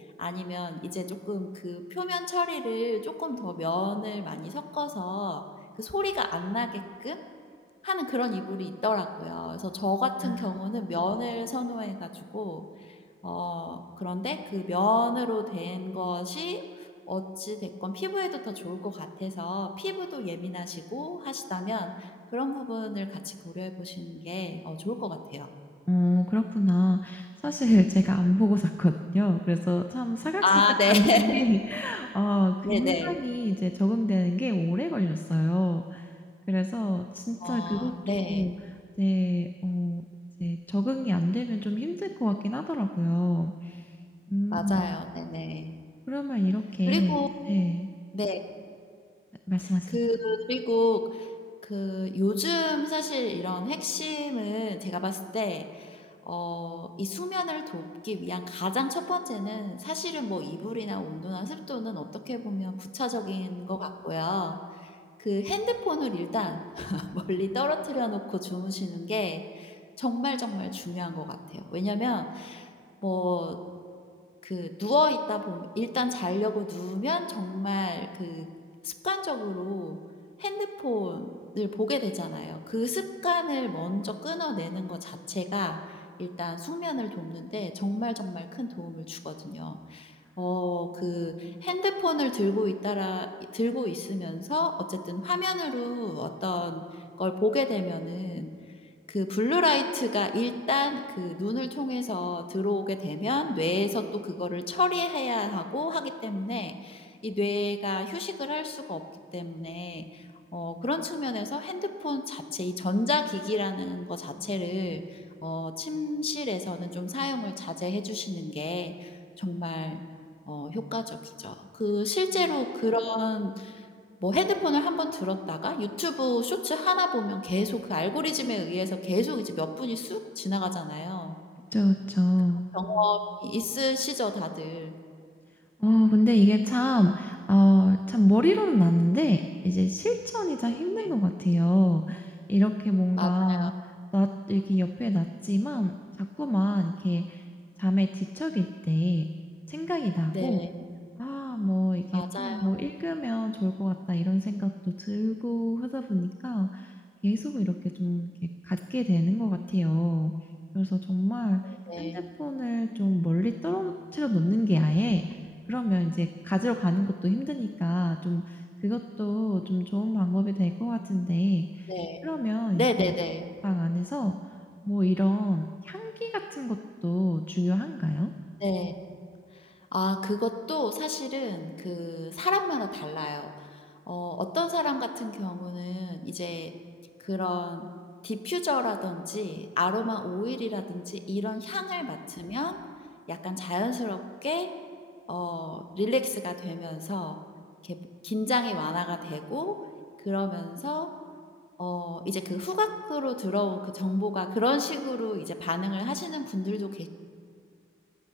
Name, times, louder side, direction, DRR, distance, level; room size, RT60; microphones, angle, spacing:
voice 1, 0.2-5.4 5.8-7.2 7.8-12.7 13.2-25.5 30.4-31.4 32.6-33.1 37.4-38.5 44.5-45.7 46.8-47.3 48.1-48.4 49.9-51.3 51.6-64.9 65.2-72.7 73.0-73.6 74.4-78.5 78.8-80.0 80.4-90.1 90.4-98.5 99.1-109.0 109.3-110.3 110.5-120.0 120.5-123.9 124.2-131.4 132.7-134.9 140.7-141.1 143.2-143.7 150.3-150.8 152.1-152.9 161.6-162.2 171.9-172.2 172.7-173.4 178.6-179.0 179.5-186.7 187.2-187.9 188.2-192.8 193.3-194.7 195.3-197.4 197.8-198.0 198.2-199.8 200.2-201.1 201.8-207.1, left 2 dB, 35° left, 10 dB, 0.8 m, -30 dB
voice 2, 25.9-30.4 30.9-36.1 36.5-38.5 39.0-40.0 40.4-43.8 44.3-45.0 46.1-47.2 47.5-47.9 49.5-50.0 131.7-132.6 135.8-143.7 144.1-147.4 147.8-149.2 149.7-150.6 151.2-156.9 157.2-158.3 158.6-160.3 160.7-161.6 162.0-165.4 165.7-171.9 172.2-173.1 173.6-174.4 174.8-178.3, left 1 dB, 10° left, 6 dB, 0.5 m, -26 dB
14.5 x 12.0 x 8.3 m, 2.3 s
head